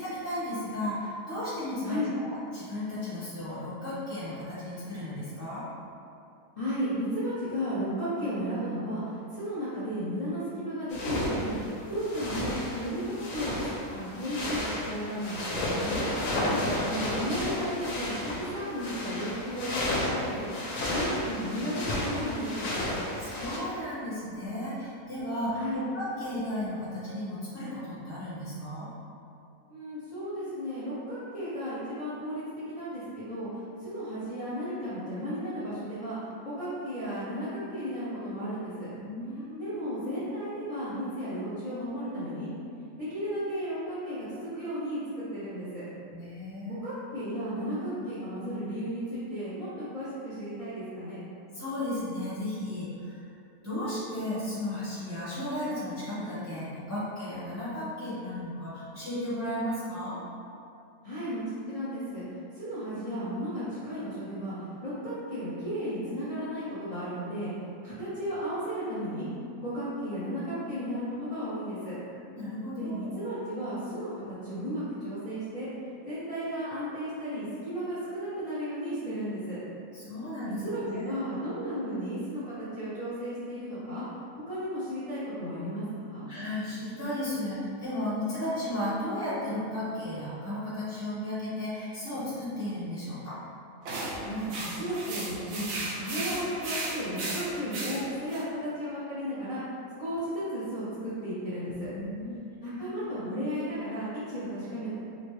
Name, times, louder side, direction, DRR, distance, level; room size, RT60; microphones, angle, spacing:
voice 1, 0.0-5.7 15.8-16.3 23.2-28.9 39.0-39.8 46.1-46.8 51.5-53.2 53.6-60.2 72.2-73.2 79.9-81.1 86.3-93.4 101.7-102.5, left 1 dB, 15° right, -12 dB, 0.8 m, -34 dB
voice 2, 6.6-9.0 9.3-11.6 11.9-13.6 13.9-15.6 16.3-20.5 20.9-22.9 25.5-25.8 29.7-33.5 33.8-36.2 36.4-38.9 39.6-42.5 43.0-45.0 45.3-45.8 46.7-51.2 61.0-62.2 62.5-64.5 64.8-67.5 67.8-69.3 69.6-72.0 72.7-75.7 76.0-79.6 80.4-84.0 84.5-86.3 94.3-95.6 95.9-99.6 100.0-101.9 102.6-104.9, equal, 30° left, -12 dB, 0.7 m, -34 dB
sound 1, 10.9-23.6, left 1 dB, 90° left, 1.3 m, -32 dB
sound 2, 93.8-98.4, right 2 dB, 75° right, 1.0 m, -35 dB
5.2 x 2.1 x 3.2 m, 2.6 s
omnidirectional pair, 1.5 m